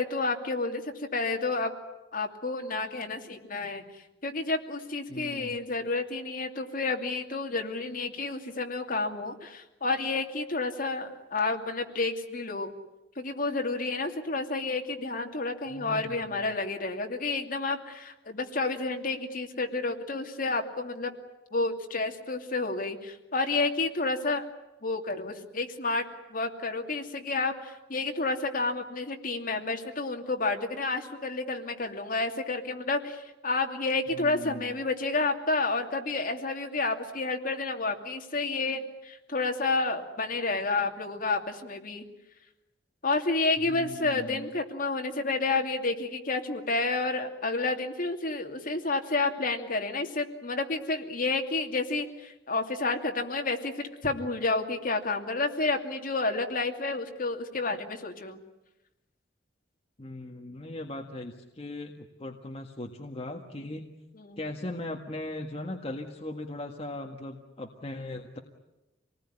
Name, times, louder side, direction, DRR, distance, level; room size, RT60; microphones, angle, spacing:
voice 1, 0.0-1.7 2.1-12.7 13.2-21.1 21.5-24.4 24.8-26.0 26.3-42.0 43.0-58.4 64.1-64.4, left 3 dB, 50° left, 3 dB, 2.7 m, -30 dB
voice 2, 5.1-5.6 15.7-16.4 34.1-34.6 43.7-44.5 60.0-63.9 64.4-68.4, left 1 dB, 35° left, 2 dB, 1.6 m, -39 dB
27.0 x 19.5 x 10.0 m, 1.0 s
head